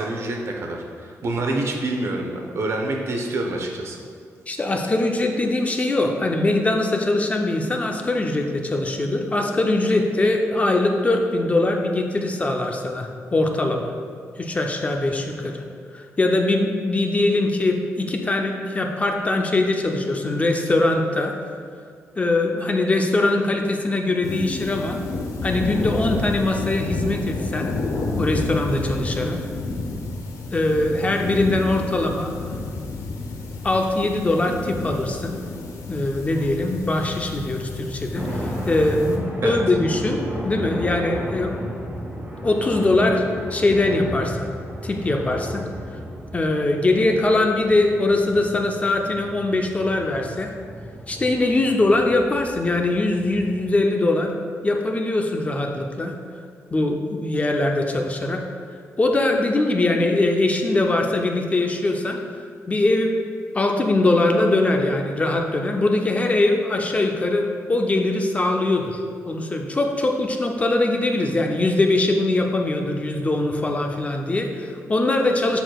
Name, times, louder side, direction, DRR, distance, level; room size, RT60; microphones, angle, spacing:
voice 1, 0.0-4.0 39.4-39.6, right 2 dB, 60° right, 1 dB, 0.8 m, -27 dB
voice 2, 4.5-13.9 14.4-15.6 15.9-21.3 22.2-25.0 25.4-27.7 28.1-29.4 30.5-32.3 33.6-35.4 35.9-41.6 42.4-43.2 43.5-44.5 44.8-45.7 46.3-50.5 51.1-54.3 54.6-56.1 56.7-58.4 59.0-62.2 62.7-63.1 63.5-69.0 69.3-75.6, left 2 dB, 25° left, 2 dB, 0.5 m, -22 dB
sound 1, 24.2-39.2, left 3 dB, 90° left, 0.7 m, -30 dB
sound 2, 38.1-53.8, equal, 30° right, 1.3 m, -34 dB
6.9 x 5.8 x 2.3 m, 2.2 s
cardioid pair, 115°, 5 cm